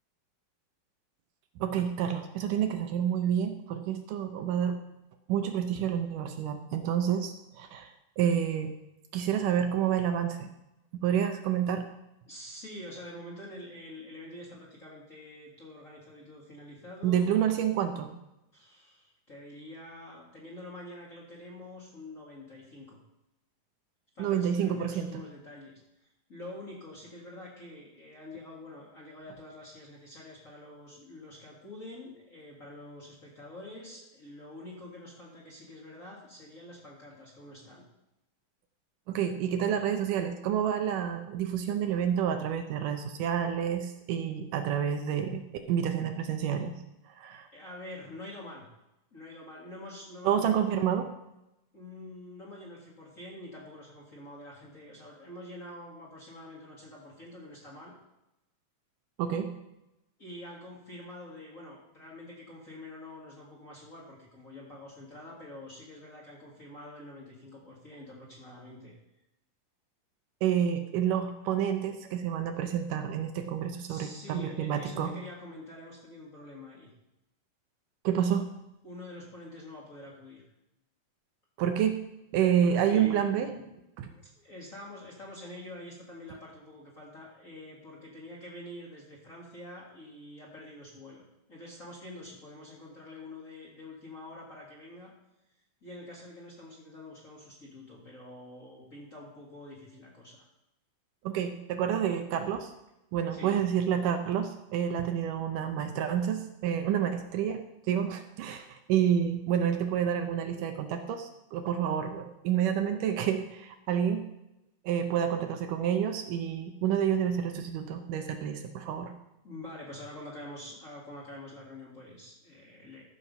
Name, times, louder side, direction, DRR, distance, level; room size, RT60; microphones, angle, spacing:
voice 1, 1.6-4.8 5.3-8.7 9.1-10.5 10.9-11.9 17.0-18.1 24.2-25.2 39.1-46.8 47.1-47.5 50.3-51.1 59.2-59.5 70.4-75.1 78.0-78.5 81.6-82.0 82.3-83.5 84.0-84.1 101.2-102.7 103.1-114.2 114.9-119.1, right 9 dB, 75° right, 6 dB, 2.2 m, -29 dB
voice 2, 12.3-17.3 18.5-23.0 24.1-37.8 47.5-48.7 49.1-50.7 51.7-58.0 60.2-68.9 73.8-76.9 78.8-80.5 82.6-83.8 84.1-95.1 95.8-100.5 103.3-103.6 113.9-114.0 119.4-123.1, left 1 dB, 30° left, -5 dB, 1.8 m, -46 dB
13.5 x 6.4 x 5.5 m, 0.90 s
omnidirectional pair, 4.0 m